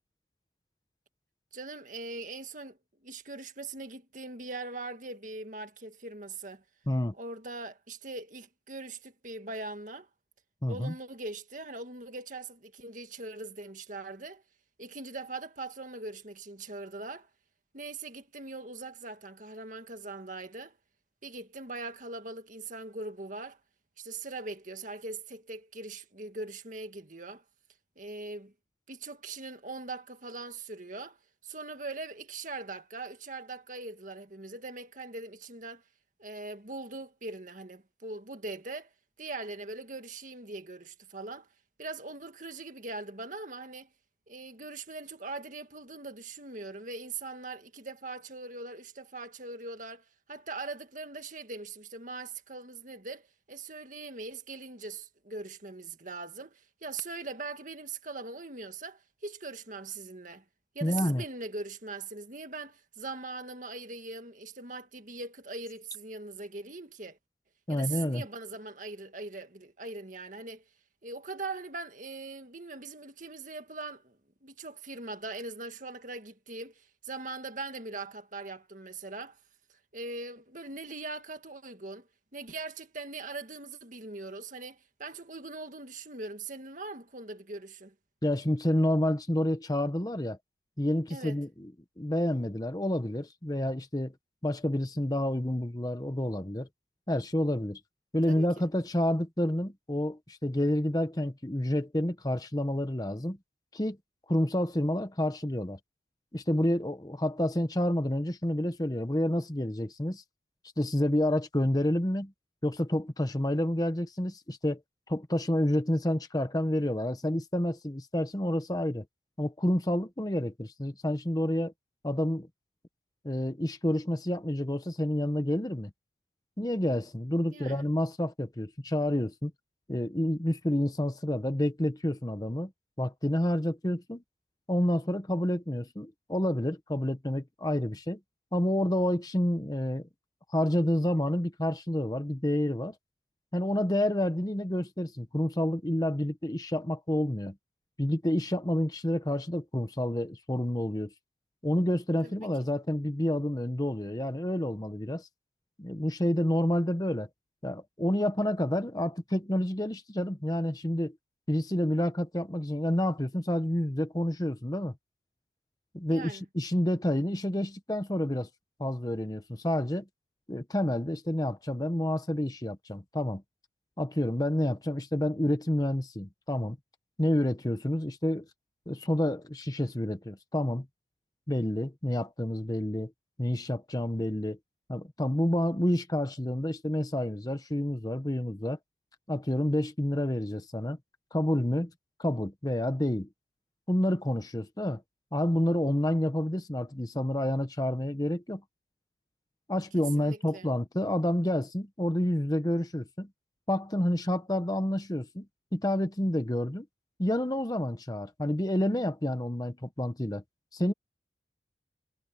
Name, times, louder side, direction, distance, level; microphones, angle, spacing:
voice 1, 1.5-6.6 7.1-10.1 10.7-14.4 14.8-17.3 17.7-20.7 21.2-23.6 24.0-27.4 28.0-28.5 28.9-31.2 31.4-35.8 36.2-38.9 39.2-41.5 41.8-43.9 44.3-60.4 60.8-67.2 67.7-70.6 71.0-74.2 74.4-79.4 79.9-82.1 82.3-87.9 91.1-91.4 98.3-98.5 127.5-127.9 152.2-152.4 166.1-166.4 200.0-200.7, right 3 dB, 45° right, 2.0 m, -41 dB
voice 2, 10.6-10.9 60.8-61.2 67.7-68.2 88.2-90.4 90.8-91.7 92.0-94.1 94.4-96.7 97.1-97.8 98.1-103.4 103.7-104.0 104.3-105.8 106.3-110.2 110.8-112.3 112.6-114.8 115.1-119.0 119.4-121.7 122.0-122.5 123.2-125.9 126.6-129.5 129.9-132.7 133.0-134.2 134.7-138.2 138.5-140.1 140.5-142.9 143.5-147.5 148.0-151.1 151.6-155.3 155.8-157.3 157.6-161.1 161.5-164.9 165.9-168.5 168.8-170.0 170.5-173.4 174.0-176.8 177.2-178.4 178.9-180.9 181.5-183.1 183.4-184.6 184.9-188.8 189.3-191.0 191.3-191.9 192.2-193.3 193.9-195.0 195.3-198.6 199.7-203.3 203.7-205.5 205.7-206.8 207.2-210.4 210.7-210.9, left 1 dB, 20° left, 1.1 m, -29 dB
head